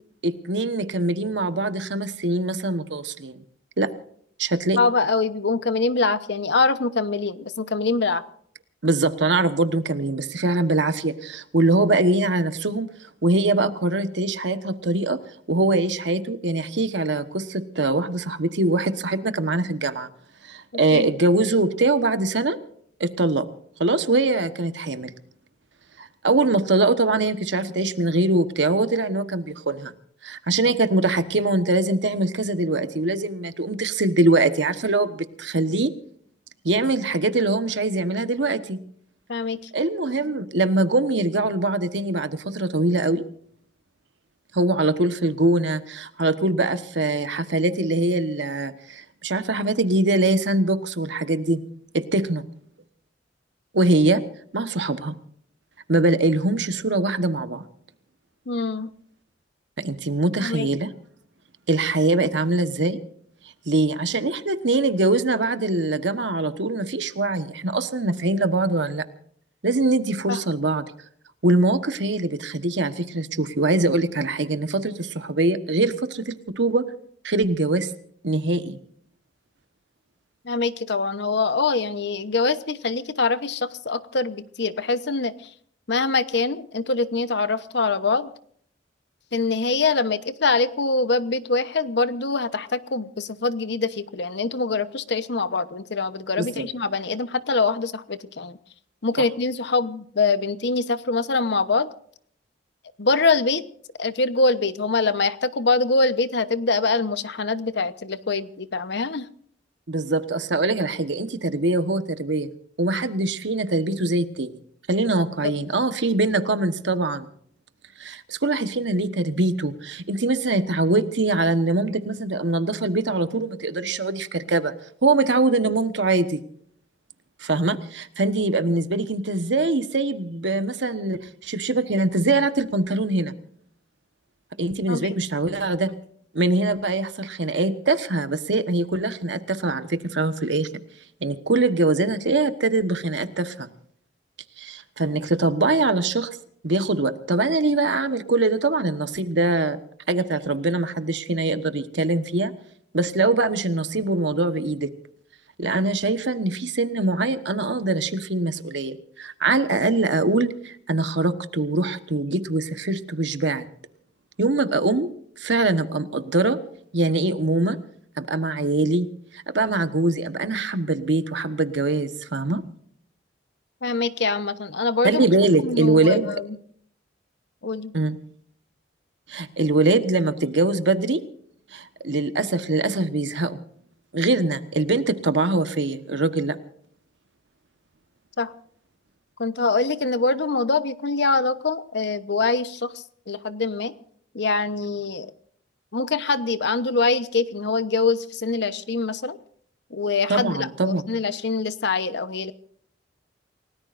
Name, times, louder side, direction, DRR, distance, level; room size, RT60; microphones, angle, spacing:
voice 1, 0.2-3.4 3.8-3.9 4.4-4.8 8.8-12.9 13.2-15.2 15.5-20.1 20.5-22.6 23.0-23.4 23.8-25.1 26.0-29.9 30.2-35.9 36.6-38.8 39.7-43.2 44.5-51.6 51.9-52.4 53.7-54.2 54.5-55.1 55.9-57.6 59.8-60.9 61.7-63.0 63.7-69.0 69.6-70.8 71.4-76.9 77.2-77.9 78.2-78.8 96.4-96.7 109.9-112.5 112.8-114.6 114.9-117.3 118.0-124.7 125.0-126.4 127.4-133.3 134.6-135.9 136.3-140.7 141.2-143.7 144.6-146.4 146.6-149.8 150.1-152.5 152.9-154.9 155.6-163.6 164.4-165.1 165.4-166.6 166.9-167.8 168.2-169.1 169.3-172.6 175.0-176.3 177.9-178.2 179.3-181.2 181.7-183.6 184.1-186.6 200.3-201.0, right 2 dB, 75° right, 11 dB, 1.2 m, -22 dB
voice 2, 4.8-8.2 20.9-21.1 39.3-39.6 58.5-58.9 60.4-60.7 70.3-70.4 80.4-85.3 85.9-88.3 89.3-98.6 99.0-101.9 103.0-103.6 104.0-109.3 115.4-115.5 134.9-135.1 173.8-175.3 175.6-176.5 177.6-177.9 188.4-188.5 189.4-193.9 194.3-195.3 195.9-199.4 199.9-202.5, left 3 dB, 70° left, 13 dB, 1.0 m, -24 dB
29.0 x 18.0 x 2.6 m, 0.62 s
head